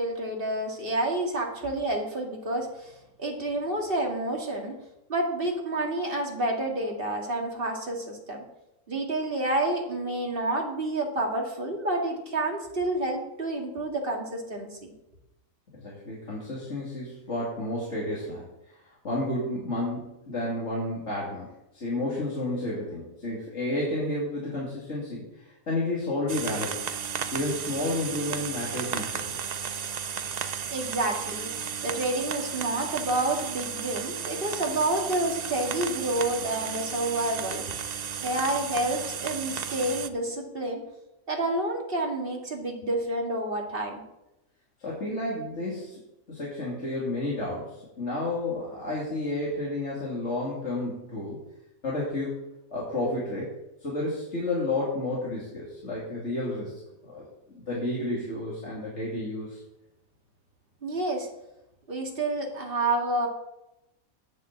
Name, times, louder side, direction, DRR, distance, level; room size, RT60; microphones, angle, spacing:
voice 1, 0.0-4.8 5.1-8.5 8.9-14.9 30.7-31.5 31.8-37.8 38.2-40.8 41.3-44.0 60.8-61.3 61.9-63.3, right 1 dB, 40° right, 1 dB, 2.2 m, -29 dB
voice 2, 15.7-18.4 18.9-21.5 21.7-26.8 27.3-29.4 44.8-46.0 46.3-51.4 51.8-52.4 52.7-53.5 53.8-59.6, left 2 dB, 50° left, -5 dB, 2.8 m, -31 dB
sound 1, 26.3-40.1, right 7 dB, 80° right, 0.3 m, -34 dB
9.2 x 7.3 x 7.3 m, 0.89 s
omnidirectional pair, 1.5 m